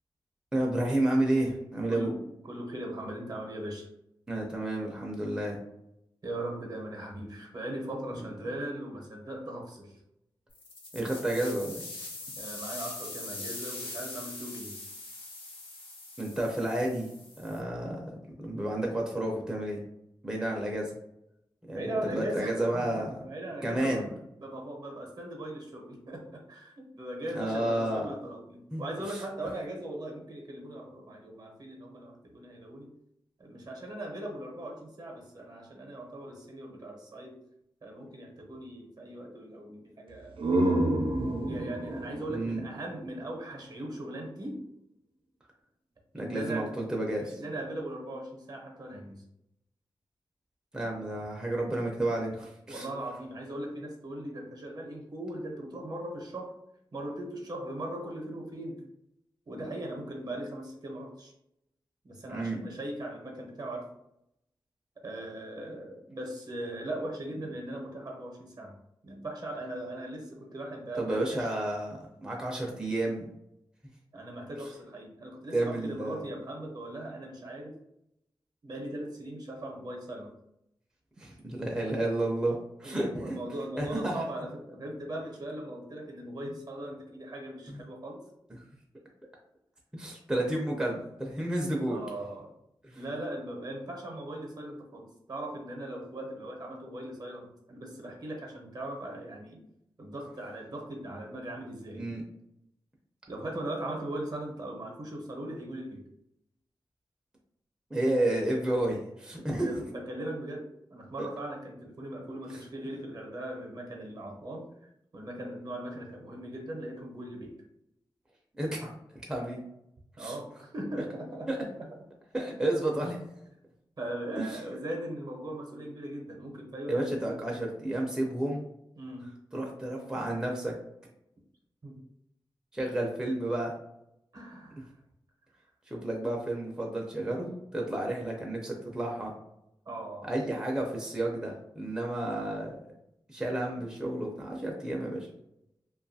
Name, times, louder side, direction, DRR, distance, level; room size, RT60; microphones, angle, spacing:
voice 1, 0.5-2.1 4.3-5.6 10.9-11.8 16.2-17.1 17.4-19.8 20.2-20.9 21.7-23.2 23.6-24.1 27.3-28.1 28.7-29.2 42.2-42.6 46.1-47.4 50.7-52.9 62.3-62.6 70.9-73.2 75.5-76.2 81.2-83.4 83.8-84.2 87.7-87.8 89.9-92.0 92.8-93.0 101.9-102.2 107.9-109.8 111.2-111.3 112.5-112.6 118.6-119.6 120.2-120.4 121.5-121.6 122.3-123.2 124.3-124.6 126.9-128.6 129.5-130.7 132.7-133.7 135.9-139.3 140.3-142.8 143.3-145.3, right 1 dB, 10° right, -1 dB, 0.5 m, -31 dB
voice 2, 1.9-3.9 6.2-10.0 12.4-14.8 21.7-24.1 24.4-32.9 33.4-37.4 37.8-40.4 41.4-44.7 46.2-46.8 47.2-49.2 52.7-56.5 56.9-58.8 59.5-61.3 62.0-63.9 65.0-68.8 69.0-71.5 74.1-77.8 78.6-80.3 82.8-88.2 91.9-92.5 92.9-99.6 100.0-102.1 103.3-106.1 109.6-114.7 115.1-117.6 120.2-121.5 124.0-127.4 129.0-129.3 131.8-132.0 134.3-135.0 139.9-140.3, right 1 dB, 50° right, 1 dB, 0.7 m, -39 dB
sound 1, 10.5-17.6, left 2 dB, 85° left, 0.8 m, -42 dB
sound 2, 40.1-43.8, right 1 dB, 85° right, 0.5 m, -30 dB
2.6 x 2.3 x 2.6 m, 0.79 s
wide cardioid pair, 100°, 9 cm